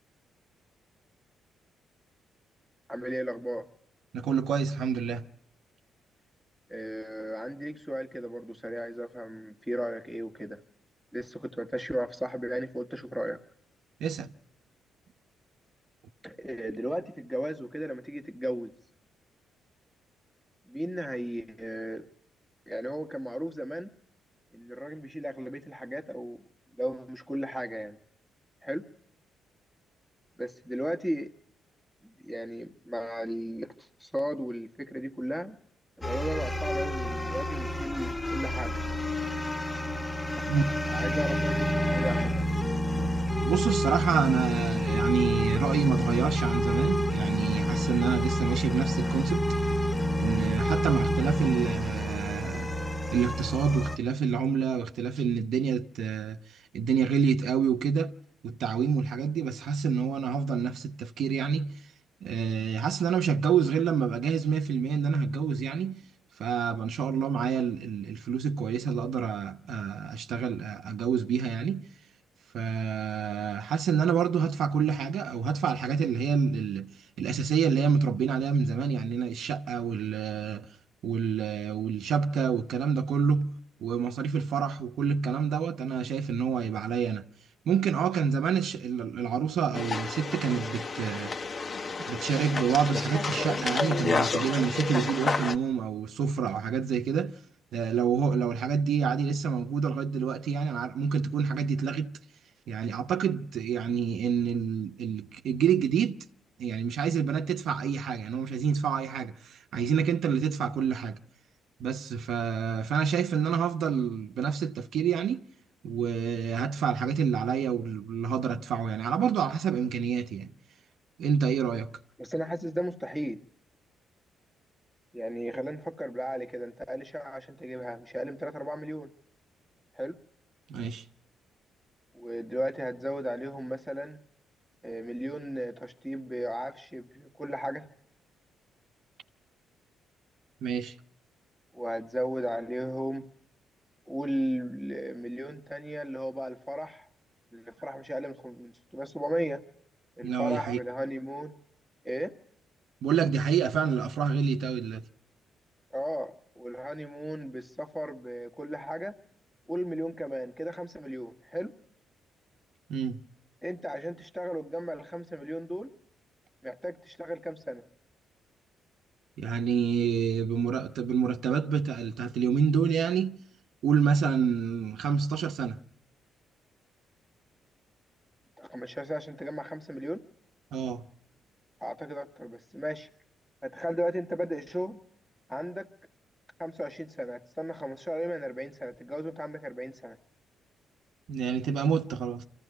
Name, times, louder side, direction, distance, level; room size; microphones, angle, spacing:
voice 1, 2.9-3.7 6.7-10.6 11.1-13.4 16.2-18.7 20.6-22.1 22.7-23.9 24.5-26.5 26.7-28.0 28.6-28.8 30.4-31.3 32.0-35.6 36.0-38.8 40.9-42.3 122.2-123.4 125.1-129.1 129.9-130.1 132.1-134.2 134.8-137.9 141.7-143.2 144.1-147.1 147.5-149.6 150.2-151.6 152.0-152.3 155.9-159.2 159.7-161.7 163.6-165.9 166.6-167.8 178.6-180.2 181.8-183.1 183.6-185.0 185.5-185.9 186.6-190.2, equal, ahead, 1.8 m, -35 dB
voice 2, 4.1-5.2 14.0-14.3 40.5-40.7 43.4-49.5 50.2-52.7 53.1-56.4 56.7-58.1 58.4-61.8 62.2-66.0 66.4-71.9 72.5-76.9 77.2-80.7 81.0-87.3 87.7-91.4 92.1-97.3 97.7-102.1 102.7-106.2 106.6-111.2 111.8-115.4 115.8-120.5 121.2-121.9 130.7-131.0 140.6-140.9 150.2-150.8 153.0-155.0 162.9-163.2 169.4-173.4 173.8-175.8 180.7-181.0 191.3-192.4, right 6 dB, 75° right, 0.9 m, -28 dB
sound 1, 36.0-54.0, equal, 15° left, 1.7 m, -29 dB
sound 2, 89.7-95.6, left 4 dB, 40° left, 1.3 m, -31 dB
25.0 x 15.0 x 9.6 m
cardioid pair, 90°, 0 cm